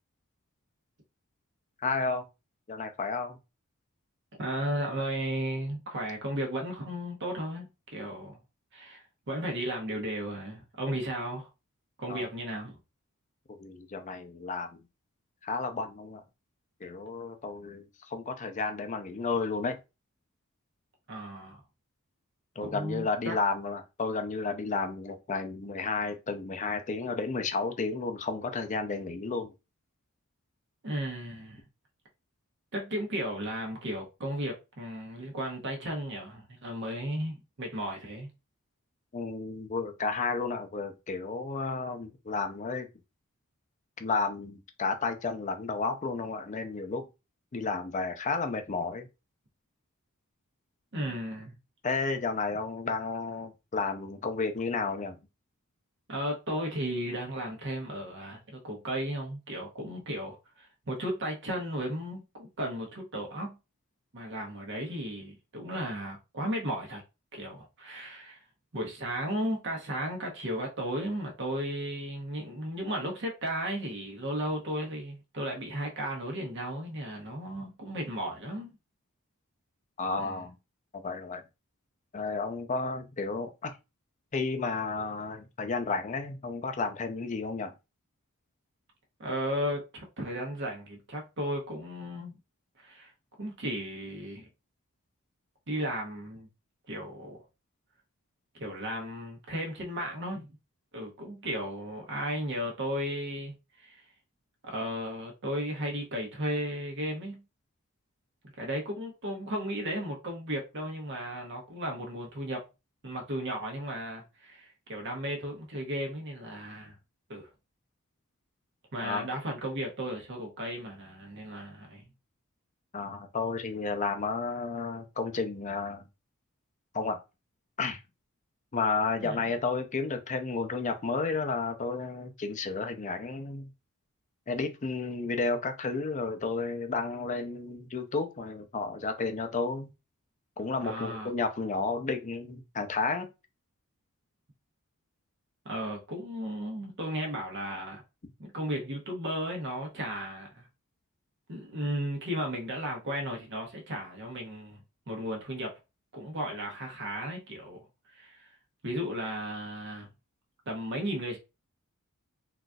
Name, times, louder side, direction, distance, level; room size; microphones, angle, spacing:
voice 1, 1.8-2.3 2.7-3.4 12.1-12.3 13.6-14.8 15.4-16.2 16.8-19.8 22.6-29.5 39.1-42.9 44.0-47.0 47.5-49.1 51.0-51.1 51.8-55.2 80.0-80.6 80.9-81.4 82.1-83.7 84.3-87.7 119.0-119.3 122.9-126.1 126.9-127.2 127.8-128.0 128.7-133.7 134.5-139.9 140.6-143.3, left 4 dB, 35° left, 0.5 m, -32 dB
voice 2, 4.4-8.4 8.7-11.5 12.0-12.7 21.1-21.6 22.6-23.3 30.8-31.6 32.7-38.3 50.9-51.6 56.1-63.6 64.1-67.0 67.3-68.4 68.7-78.8 80.2-80.3 89.2-92.3 92.8-93.1 93.4-94.5 95.7-96.5 96.9-97.4 98.5-100.5 100.9-104.0 104.6-107.4 108.6-112.7 113.0-117.0 117.3-117.5 118.9-122.1 129.2-129.4 140.8-141.3 145.6-148.0 148.4-150.7 151.5-155.7 156.1-158.5 158.8-160.1 160.7-161.4, equal, 55° right, 1.0 m, -35 dB
3.9 x 2.5 x 2.3 m
head